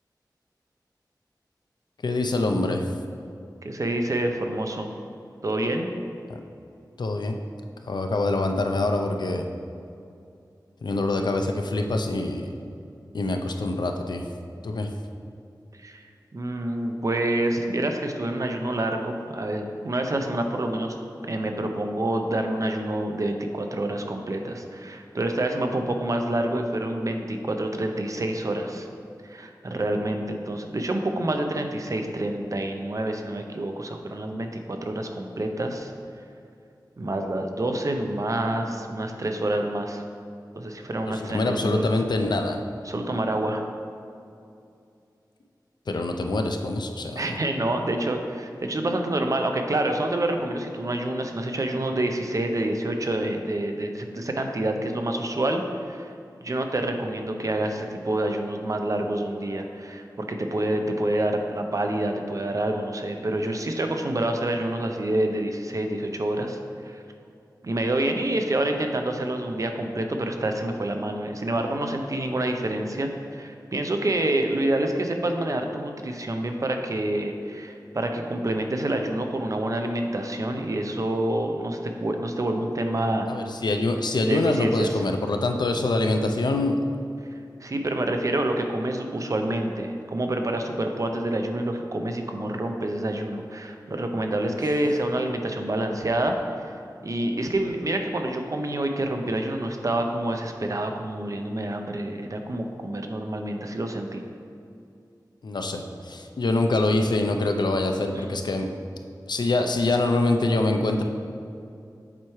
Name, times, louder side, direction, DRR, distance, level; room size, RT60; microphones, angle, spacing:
voice 1, 2.0-2.8 7.0-7.4 7.9-9.5 10.8-12.5 13.1-14.2 14.6-14.9 41.1-42.6 45.9-47.4 83.3-86.8 105.4-108.7 109.3-111.1, left 2 dB, 75° left, 5 dB, 0.5 m, -25 dB
voice 2, 3.6-4.9 5.4-5.9 15.8-16.1 16.3-20.9 21.3-28.9 29.2-35.9 37.0-40.0 40.6-41.9 42.8-43.6 47.2-56.1 56.4-66.6 66.8-67.0 67.6-83.3 84.2-85.0 87.6-96.7 97.0-104.2, right 1 dB, 50° right, 4 dB, 0.5 m, -27 dB
7.4 x 3.1 x 4.6 m, 2.5 s
wide cardioid pair, 75°, 7 cm